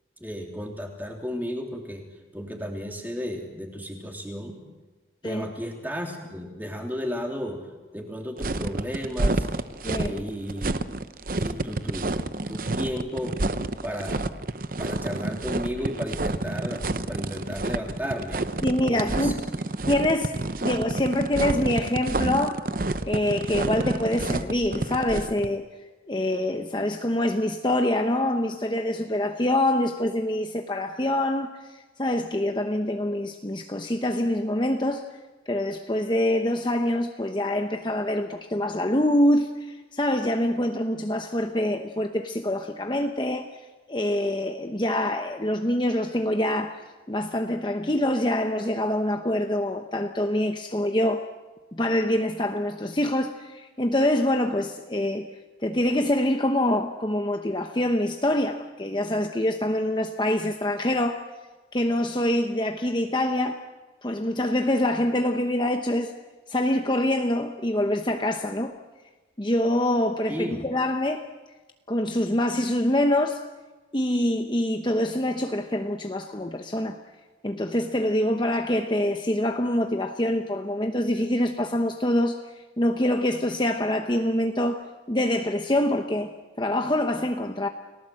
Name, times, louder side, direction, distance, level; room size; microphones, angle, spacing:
voice 1, 0.2-2.0 2.3-4.6 5.2-7.6 7.9-9.5 9.9-10.8 11.4-12.2 12.5-13.4 13.8-14.3 14.8-18.5 18.9-19.4 70.3-70.7, equal, 10° right, 3.3 m, -33 dB
sound 1, 8.4-25.5, right 2 dB, 50° right, 0.8 m, -29 dB
voice 2, 9.8-10.2 18.6-19.5 19.9-22.6 23.0-25.7 26.1-35.1 35.5-43.5 43.9-51.3 51.7-55.3 55.6-61.2 61.7-63.6 64.0-66.1 66.5-68.7 69.4-71.3 71.9-73.4 73.9-77.0 77.4-86.3 86.6-87.7, left 1 dB, 25° left, 1.0 m, -25 dB
30.0 x 18.5 x 7.8 m
head